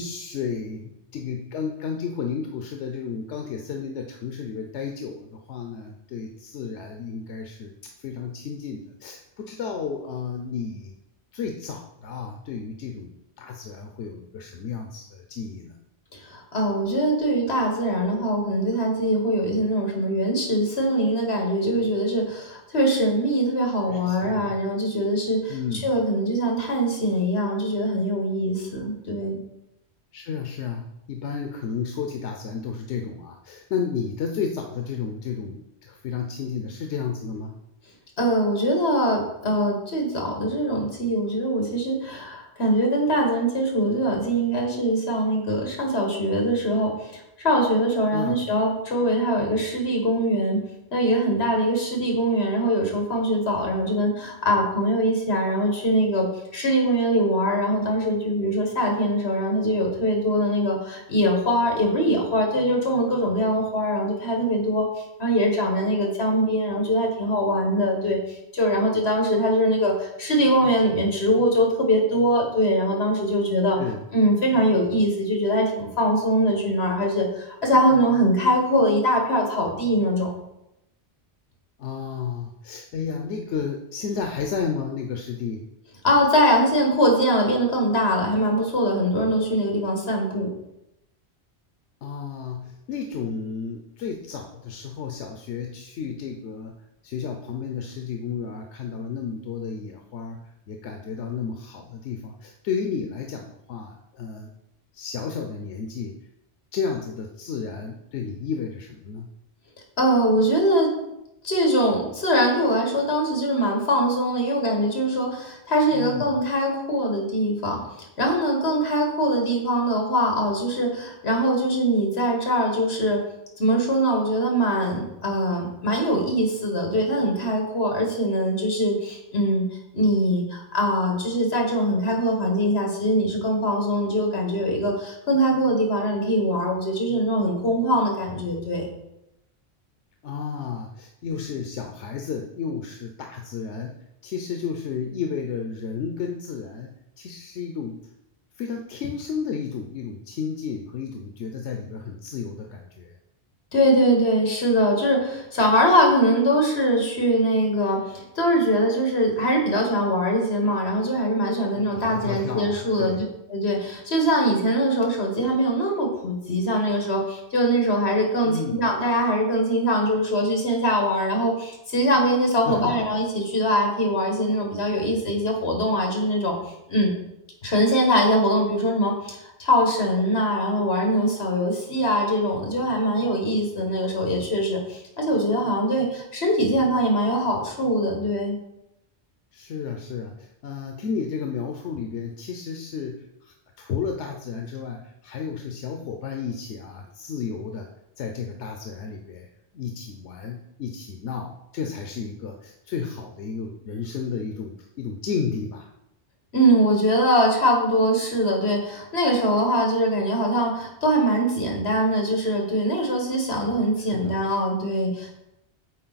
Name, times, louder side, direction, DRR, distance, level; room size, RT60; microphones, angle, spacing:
voice 1, 0.0-7.7 8.0-10.9 11.3-15.7 23.9-24.6 25.5-25.9 30.1-37.5 48.1-48.4 73.8-74.0 81.8-85.6 92.0-96.7 97.0-100.4 100.7-104.5 104.9-106.2 106.7-109.3 115.9-116.3 140.2-148.0 148.6-153.1 161.7-163.2 168.4-168.8 172.7-173.0 189.5-197.9 198.2-199.5 199.7-205.9 214.1-214.4, left 6 dB, 90° left, 4 dB, 0.9 m, -32 dB
voice 2, 16.1-25.6 25.8-29.4 38.2-50.6 50.9-56.3 56.5-64.9 65.2-73.8 74.1-80.3 86.0-90.5 110.0-111.0 111.4-117.8 118.2-123.2 123.6-129.7 129.9-138.8 153.7-163.2 163.5-176.6 176.9-177.1 177.6-188.6 206.5-215.3, equal, 70° left, 1 dB, 1.8 m, -22 dB
8.6 x 4.1 x 4.0 m, 0.86 s
omnidirectional pair, 1.1 m